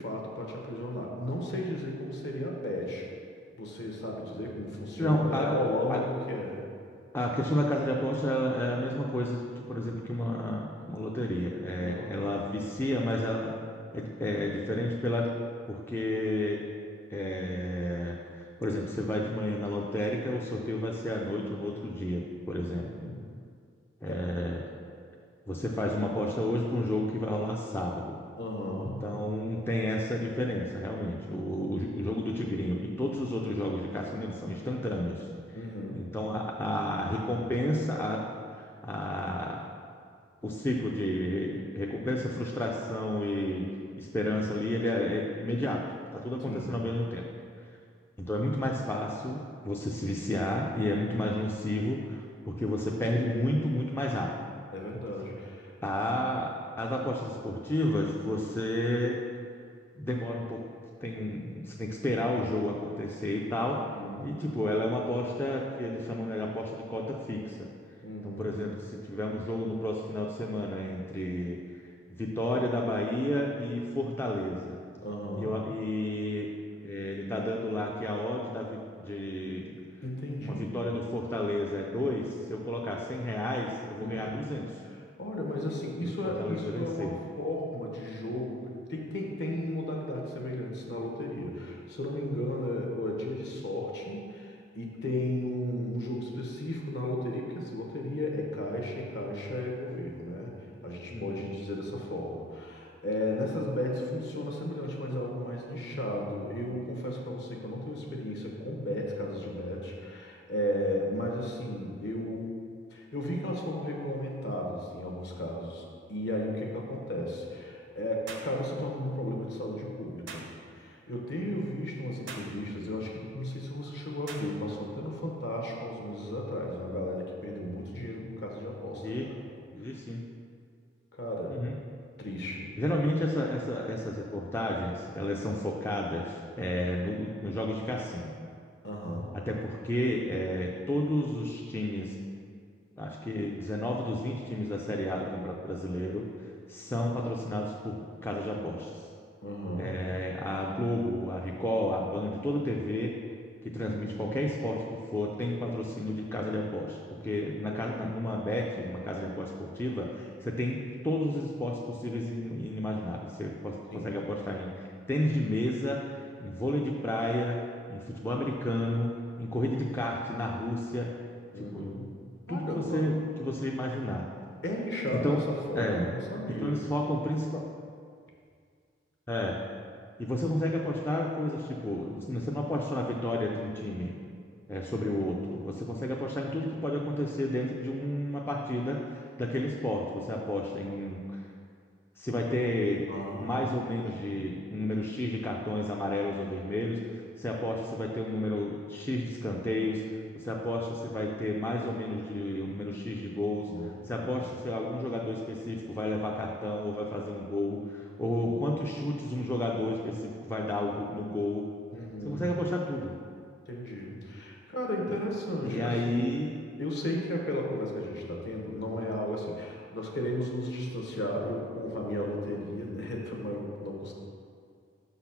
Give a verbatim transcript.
fato para te aprisionar. Não sei dizer como seria a patch. Você sabe dizer como funciona? Não, a, a, a, que é? a questão da carta de aposta é a mesma coisa, por exemplo, que uma, uma loteria. É, ela vicia, mas ela é, é diferente pela, porque, é, por exemplo, você vai de manhã na lotérica, o sorteio vai ser à noite ou no outro dia, por exemplo. É, você faz uma aposta hoje para um jogo que vai rolar sábado. Uhum. Então tem essa diferença, realmente. O, o jogo do Tigrinho e todos os outros jogos de cassino eles são instantâneos. Uhum. Então a, a recompensa, a, a, o ciclo de recompensa, frustração e esperança ali, ele é, é imediato. Está tudo acontecendo ao mesmo tempo. Então é muito mais fácil você se viciar e é muito mais nocivo porque você perde muito, muito mais rápido. É verdade. A, as apostas esportivas, você demora um pouco, tem, você tem que esperar o jogo acontecer e tal, e tipo, ela é uma aposta que eles chamam de aposta de cota fixa. Então, por exemplo, se tiver um jogo no próximo final de semana entre Vitória da Bahia e Fortaleza, uhum. e, eu, e ele está dando lá que a odd da, de Entendi. Uma vitória do Fortaleza é dois, se eu colocar cem reais, eu vou ganhar duzentos. Olha, mas assim, isso é, isso é uma forma de jogo. Tem, tem, tem modalidades semelhantes na loteria. Se eu não me engano, é, é dia de sorte e tem um, um jogo específico na loteria, porque assim, loteria é caixa e caixa é governo, né? A gente pode dizer dessa forma. É, nessas bets funciona semelhante, mas é algo mais nichado. Eu confesso para você que eu não tenho experiência com bets, casas de bet, é, mas assim, eu, eu vi que elas foram regulamentadas em alguns casos. E aí o que, que acontece? É, acaba se tornando um problema de saúde pública. Eu tenho visto umas entrevistas, eu acho que, não sei se você chegou a ver, passou até no Fantástico há uns meses atrás, uma galera que perdeu muito dinheiro com casa de aposta. E, e sim. Cara, uhum. triste. Geralmente essa, essa, essas reportagens, elas são focadas é, no, nos jogos de cassino. Uhum. Até porque é, todos os times, acho que dezenove dos vinte times da Série A do Campeonato Brasileiro são patrocinados por casas de apostas. Uhum. É, a Globo, a Record, a Band, toda a T V que transmite qualquer esporte que for tem patrocínio de casa de apostas, porque na casa, numa bet, numa casa de aposta esportiva, você tem todos os esportes possíveis e inimagináveis. Você consegue apostar em tênis de mesa, em vôlei de praia, em futebol americano, em corrida de kart na Rússia, tipo, tudo que você, que você imaginar. É chato. Então, é, então eles focam principalmente. É. E você consegue apostar coisas tipo, você não aposta só na vitória de um time é, sobre o outro, você consegue apostar em tudo que pode acontecer dentro de uma partida daquele esporte. Você aposta em se vai ter mais ou menos de um número X de cartões amarelos ou vermelhos, você aposta se vai ter um número X de escanteios, você aposta se vai ter mais ou menos de um número X de gols, você aposta se algum jogador específico vai levar cartão ou vai fazer um gol, ou quantos chutes um jogador específico vai dar no gol. Você consegue apostar tudo. Entendi. Cara, interessante. E aí, eu sei que aquela conversa que a gente está tendo não é algo assim. Nós queremos nos distanciar com a minha loteria, né? Também não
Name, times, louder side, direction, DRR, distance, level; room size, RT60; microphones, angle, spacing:
voice 1, 0.0-3.1 3.5-6.6 11.8-12.3 22.8-23.2 24.1-24.2 28.4-29.2 35.5-36.0 46.4-46.7 54.7-55.7 63.8-64.3 68.0-68.5 75.0-75.5 80.0-80.8 84.0-84.4 84.8-100.5 100.8-112.5 112.9-115.8 116.1-120.5 120.7-129.5 129.8-130.0 131.1-131.6 132.2-132.7 138.8-139.3 149.4-150.0 157.7-158.0 163.9-164.1 171.5-172.1 172.5-173.0 174.6-176.8 193.1-193.6 194.1-194.4 203.6-204.3 208.2-208.6 211.9-212.4 213.7-216.2 216.8-224.1, left 1 dB, 60° left, 0 dB, 1.1 m, -35 dB
voice 2, 5.0-5.6 5.9-6.0 7.1-13.5 13.9-15.3 15.7-16.7 17.1-22.9 24.0-24.7 25.5-28.2 28.8-35.3 35.9-38.2 38.6-39.6 40.4-45.8 46.1-47.3 48.2-54.3 55.8-59.2 60.0-60.6 61.0-63.9 64.2-67.7 68.2-71.8 72.2-74.8 75.4-76.5 76.8-79.8 80.4-84.7 86.0-87.1 101.1-101.5 129.0-129.3 129.7-130.2 131.5-131.8 132.8-138.4 139.3-142.2 143.0-146.3 146.7-148.9 149.8-153.1 153.6-157.0 157.2-171.1 171.6-172.0 172.5-174.3 175.1-175.4 175.7-176.1 176.5-177.6 179.3-179.6 180.2-184.1 184.7-191.5 192.2-193.1 193.4-200.0 200.3-211.6 212.2-213.1 215.1-215.2 215.6-216.6, left 1 dB, 10° left, -1 dB, 0.4 m, -31 dB
sound 1, 118.3-118.5 120.3-120.5 122.3-122.5 124.3-124.5, right 3 dB, 80° right, 0.8 m, -41 dB
6.1 x 4.0 x 5.7 m, 2.2 s
head